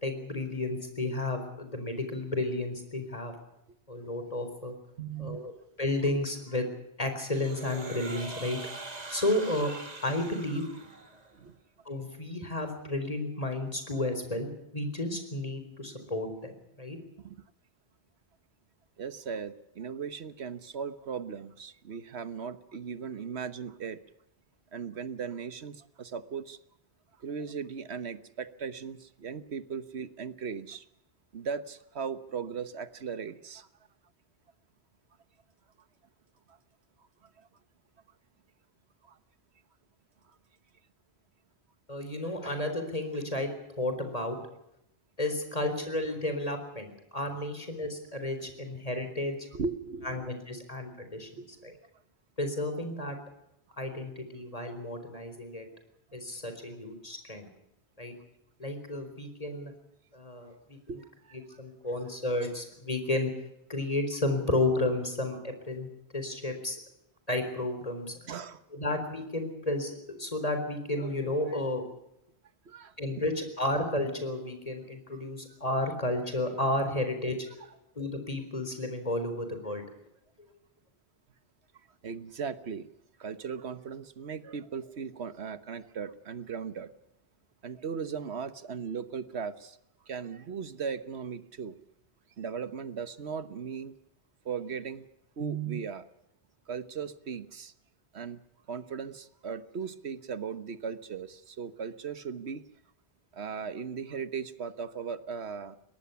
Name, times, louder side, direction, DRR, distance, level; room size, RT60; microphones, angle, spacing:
voice 1, 0.0-3.3 3.9-4.7 5.2-5.5 5.8-6.7 7.0-8.6 9.1-9.7 10.0-10.6 11.9-17.0 41.9-43.5 43.8-44.4 45.2-49.4 50.0-51.3 51.6-51.7 52.4-53.2 53.8-55.7 56.1-57.5 58.0-58.1 58.6-59.7 60.1-61.0 61.6-63.3 63.7-65.9 66.1-66.8 67.3-68.2 68.7-71.8 73.0-77.5 78.0-79.8, left 1 dB, 35° left, 7 dB, 4.2 m, -32 dB
voice 2, 5.0-5.4 11.3-11.6 17.2-17.4 19.0-24.0 24.7-26.6 27.2-30.8 31.3-33.7 36.5-36.6 37.4-37.5 39.0-39.2 49.5-50.3 51.4-51.8 60.9-61.6 68.3-68.6 72.6-73.2 75.1-75.2 82.0-82.9 83.2-86.9 87.6-89.8 90.1-91.8 92.4-93.9 94.4-95.1 95.4-96.1 96.7-97.7 98.1-98.4 98.7-102.6 103.3-105.8, right 6 dB, 80° right, 12 dB, 1.4 m, -38 dB
sound 1, 7.3-11.4, right 2 dB, 40° right, 1.9 m, -43 dB
22.5 x 18.5 x 7.0 m, 0.86 s
omnidirectional pair, 1.1 m